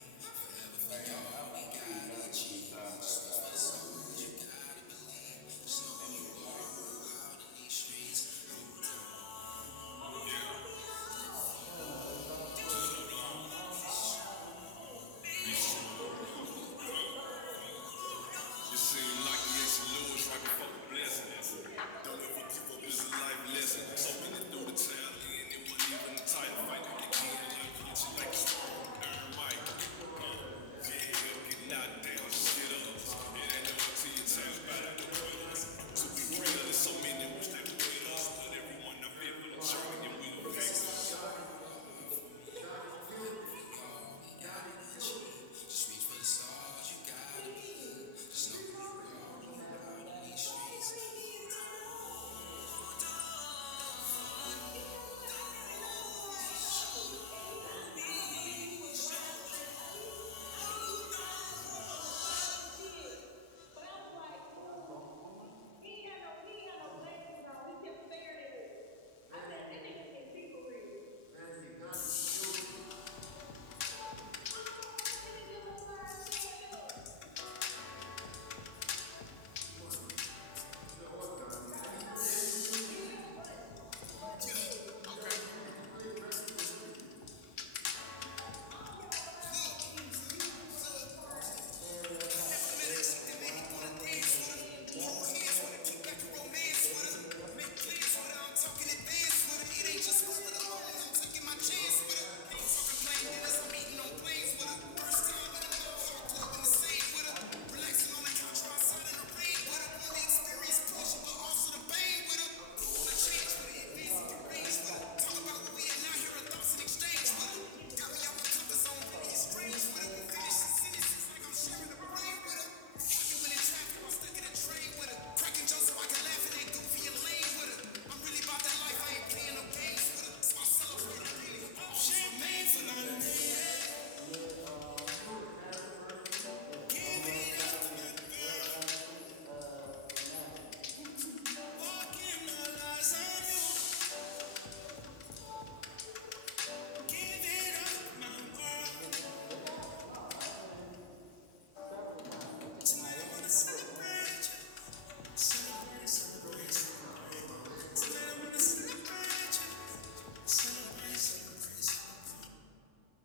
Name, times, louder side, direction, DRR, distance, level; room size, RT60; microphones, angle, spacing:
voice 1, 0.9-4.3 4.7-7.2, left 2 dB, 60° left, 1 dB, 1.2 m, -48 dB
voice 2, 8.4-10.5 15.5-16.5 17.5-17.6 20.4-21.9 26.4-26.7 28.1-28.8 29.4-31.4 31.7-33.7 34.2-36.2 37.5-37.6 38.9-40.8 41.1-41.4 42.6-43.6 44.3-45.4 48.4-50.0 57.6-58.0 63.9-64.2 69.2-69.7 71.2-72.8 79.8-80.1 80.7-83.3 84.2-84.6 85.0-87.1 100.2-100.3 101.4-102.7 112.5-114.5 123.9-124.2 124.6-124.7 129.7-130.2 130.6-131.7 135.1-136.6 141.8-142.6 145.6-146.3 147.6-149.2 155.7-158.8, right 1 dB, 90° right, -6 dB, 2.4 m, -48 dB
voice 3, 10.0-11.5 14.7-15.2 16.1-16.3 16.6-18.7 21.3-23.1 23.6-24.3 26.3-29.2 47.3-48.0 50.4-52.1 54.7-60.2 60.5-63.1 63.7-65.0 65.8-68.7 69.3-71.0 74.5-77.0 81.7-82.5 82.9-84.9 88.4-91.6 94.3-95.2 99.8-101.1 104.4-106.9 109.6-111.5 117.2-118.5 122.0-122.6 122.9-123.0 128.8-129.8 133.0-133.8 162.3-162.5, left 1 dB, 30° left, -2 dB, 1.3 m, -48 dB
voice 4, 11.6-14.9 16.0-17.8 23.7-24.9 25.9-26.1 26.4-27.3 31.7-32.8 36.2-38.8 39.5-43.8 44.1-44.2 49.1-50.9 51.8-53.2 64.6-65.5 66.9-67.0 83.9-84.0 84.8-84.9 91.2-97.5 102.5-105.1 107.3-109.6 112.9-113.0 113.8-115.7 119.1-121.1 121.6-121.9 132.7-133.3 134.1-135.1 136.6-140.7 140.9-141.4 141.7-141.8 143.0-143.2 149.0-151.4 151.8-154.1 156.6-156.7 158.4-158.8, right 1 dB, 40° right, -1 dB, 1.0 m, -47 dB
voice 5, 12.6-14.2 15.2-15.7 16.9-17.1 18.0-20.5 20.9-21.1 22.0-22.1 22.9-24.1 24.5-25.4 25.8-26.0 26.3-26.8 27.1-27.7 28.0-28.7 29.0-29.6 30.2-30.3 30.9-31.3 31.7-32.8 33.4-35.4 36.0-36.1 36.3-37.3 37.8-38.3 38.5-38.6 39.2-39.3 39.6-39.8 40.2-40.3 40.6-41.1 45.0-45.1 45.7-45.8 46.2-46.4 48.3-48.5 50.4-50.5 50.8-50.9 53.0-54.6 55.3-55.4 55.8-56.0 56.5-57.1 58.0-58.5 58.9-59.2 60.6-61.4 61.9-62.6 72.2-72.5 73.8-74.1 77.4-77.7 78.9-79.0 80.2-80.3 82.3-82.8 84.5-84.7 85.3-85.4 86.6-86.7 87.8-87.9 89.1-89.2 89.5-89.7 90.4-90.5 92.3-93.1 93.4-93.5 94.0-94.4 95.0-95.6 96.0-96.1 96.5-97.1 97.6-101.1 101.4-102.2 102.5-105.0 105.3-106.5 106.8-107.3 107.8-108.3 108.6-108.8 109.0-112.5 112.9-113.5 114.0-114.1 114.5-114.8 115.2-116.4 116.9-117.5 118.0-119.0 119.3-119.9 120.3-120.6 120.9-121.1 121.5-121.7 122.1-122.6 123.1-123.8 124.5-124.9 125.4-126.6 126.9-127.8 128.2-130.0 130.6-130.9 131.2-134.0 135.1-135.2 136.3-136.6 136.9-137.7 138.3-139.0 140.2-140.3 141.5-141.6 141.8-144.5 145.5-145.6 146.6-148.0 148.6-149.3 151.8-151.9 153.1-153.2 153.5-154.4 155.4-156.2 156.7-156.8 158.0-158.7 159.0-159.5 160.5-161.3 161.8-162.0, left 7 dB, 85° left, 5 dB, 1.1 m, -36 dB
sound 1, 102.4-103.1 103.4-104.5 104.8-104.9 105.1-106.9 107.9-108.0 109.4-111.5 111.8-113.2, right 2 dB, 70° right, 1.2 m, -50 dB
8.5 x 5.6 x 4.9 m, 2.5 s
omnidirectional pair, 1.2 m